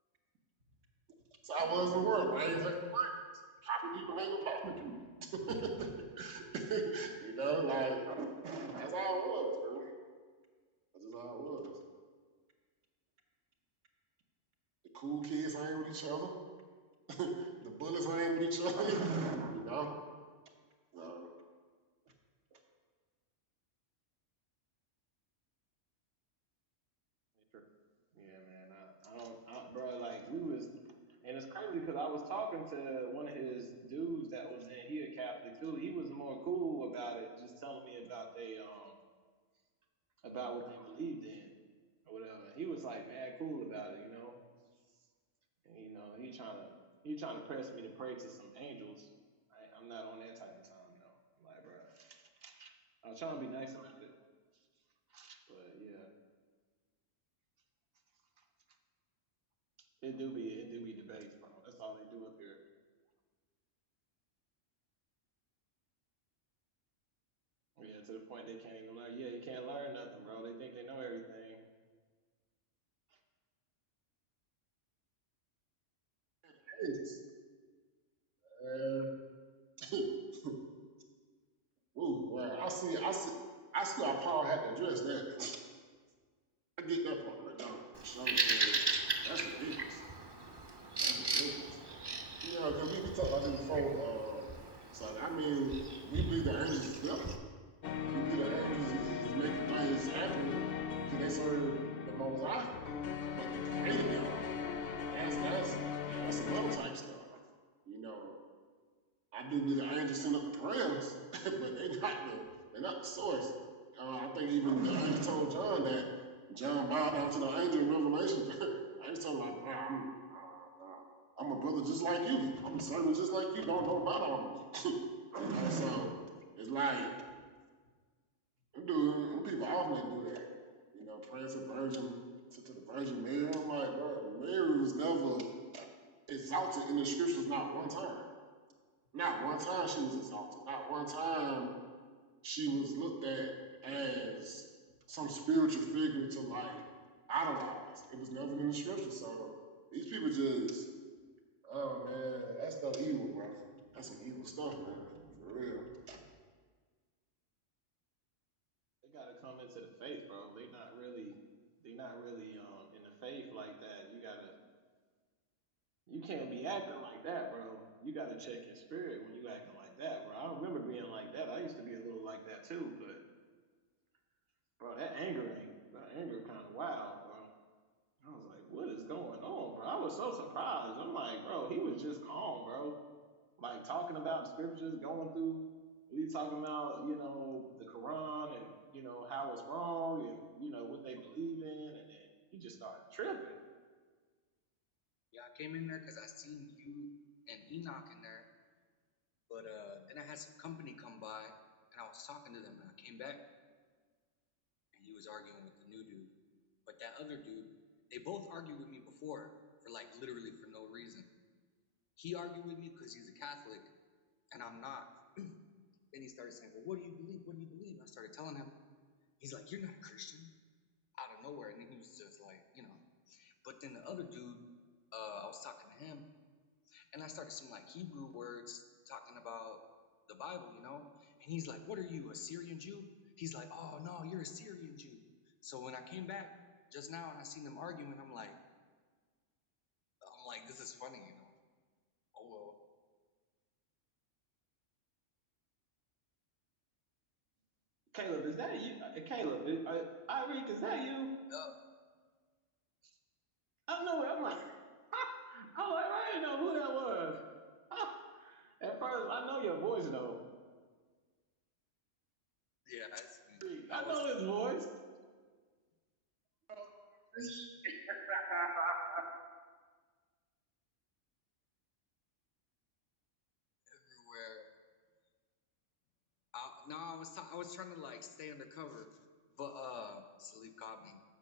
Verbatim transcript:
So I was in the world. I ain't like copy people ain't talking to me. You know, like that's how it was, man. That's just how it was. The cool kids hang with each other. The bullies hang with each other. You know? So, yeah, man. I, I don't, I, bro. Like we was, and it's crazy because I was talking to one of his dudes that was in. He a Catholic too. He was more cool about it, just telling me about they um about what they believed in or whatever. And he was like mad cool about it, you know. And you know, he trying to he trying to press me to pray to some angels. I, I'm not on that type of time, though. I'm like, bro, I was trying to be nice about it, but yeah, it do be it do be debates, bro. That's all they do up here. Yeah, to the point they can't even learn. Yeah, you can't learn nothing, bro. They think they know everything. it's, uh, ooh, well, I see, I see, I see how Paul had to address that. I get that part right now. So, uh, that's ridiculous. That's ridiculous. You know, because we, we talked about this before. Uh, so I mean, we believe the angels is better. We believe the angels is, is making things happen because they serve the Most High. But they created them. That's that's that's another type stuff. You know, I do believe the angels send up the prayers, but they not the they're not the source. Uh, I think even the angel told John that John bowed down to the angel in Revelation. I just told him like, wow, I'm, I'm a brother just like you. I'm a servant just like you. Don't know about all this. You know, so it's like, them dude, them people often do that. You know, praying to the Virgin, to, to the Virgin Mary. I'm like, bro, Mary was never exalted in the scriptures, not one time. Not one time she was exalted. Not one time she was looked at as some spiritual figure to like idolize. It was never in the scripture. So these people just, oh man, that's stuff evil, bro. That's some evil stuff, man. For real. They gotta come into the faith, bro. They not really, they not really um in the faith like that. You gotta, you can't be acting like that, bro. You gotta check your spirit when you acting like that, bro. I remember being like that. I used to be a little like that too, but bro, that anger ain't, that anger kind of wild, bro. I was like, what is going on, bro? I was so surprised. I'm like, bro, he was just calm, bro. Like talking about scriptures, going through, we talking about, you know, the Quran and, you know, how it's wrong and, you know, what they believe in. And then he just started tripping. Yeah, I came in there because I seen you and Enoch in there. But uh, then I had some company come by and I was talking to them and I came back and he was arguing with the new dude. But that other dude, they both argued with me before for like literally for no reason. He argued with me because he's a Catholic and I'm not. Then he started saying, well, what do you believe? What do you believe? I started telling him. He's like, you're not a Christian? Out of nowhere. And then he was just like, you know. But then the other dude, uh, I was talking to him and I started some like Hebrew words talking about the Bible, you know. And he's like, what are you, a Syrian Jew? He's like, oh no, you're a Syrian Jew. So when I came back just now and I seen them arguing, I'm like, I'm like, this is funny, you know. Oh well. Caleb, is that you? Uh, Caleb, is, uh, Irik, is that you? No. I don't know. I'm like, I'm like, I didn't know who that was. At first, I know your voice though. Yeah, I, I know his voice. Everywhere. I, no, I was I was trying to like stay undercover, but uh, Salif got me.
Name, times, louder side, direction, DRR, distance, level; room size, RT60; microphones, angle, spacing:
voice 1, 1.4-3.1 3.6-4.9 5.5-9.8 10.9-11.7 14.9-16.3 17.1-20.0 20.9-21.3 76.4-77.2 78.5-79.1 79.8-80.0 80.4-80.5 82.0-83.3 83.7-85.6 86.8-88.8 89.2-90.0 91.0-91.7 92.4-94.5 94.9-95.7 96.0-97.3 98.1-100.5 101.1-101.8 102.1-102.7 103.3-104.4 105.1-107.4 107.9-108.3 109.3-112.4 112.7-113.5 113.9-116.1 116.5-118.7 119.0-121.0 121.4-124.9 125.3-126.1 126.6-127.1 128.7-130.5 130.9-132.1 132.5-135.4 135.7-135.9 136.3-138.2 139.1-141.7 142.4-143.5 143.8-144.6 145.1-146.8 147.3-149.5 149.9-150.8 151.6-153.5 153.9-156.2 266.8-266.9 267.3-269.2, right 3 dB, 80° right, 3 dB, 1.4 m, -36 dB
voice 2, 28.1-30.7 31.2-39.0 40.2-41.5 42.1-44.4 45.7-46.7 47.0-49.1 49.5-52.7 53.0-54.1 55.1-56.1 60.0-62.5 67.8-71.6 159.0-161.4 161.8-164.5 166.1-173.2 174.8-177.5 178.2-182.9 183.6-185.6 186.1-193.6 248.1-251.3 253.9-254.8 255.1-257.4 257.9-260.4 263.6-264.9, right 4 dB, 55° right, 5 dB, 0.9 m, -42 dB
Bird vocalization bird call bird song, 88.0-97.4, right 3 dB, 30° right, 0.5 m, -37 dB
sound 1, 97.8-106.8, left 7 dB, 60° left, 0.7 m, -38 dB
voice 3, 195.3-197.1 197.5-198.4 199.5-201.5 201.9-203.4 204.9-206.3 206.9-207.7 208.1-209.5 209.8-211.3 212.2-213.8 214.5-215.1 215.4-215.5 216.1-218.7 219.4-220.5 221.2-223.0 223.3-224.6 225.1-226.2 226.9-229.8 230.3-233.1 233.4-235.2 235.6-236.5 236.9-238.6 240.2-241.5 242.3-242.7 251.5-251.7 262.9-264.1 273.9-274.7 276.5-279.1 279.6-281.2, left 7 dB, 80° left, 9 dB, 1.0 m, -47 dB
7.6 x 5.8 x 6.5 m, 1.5 s
omnidirectional pair, 1.3 m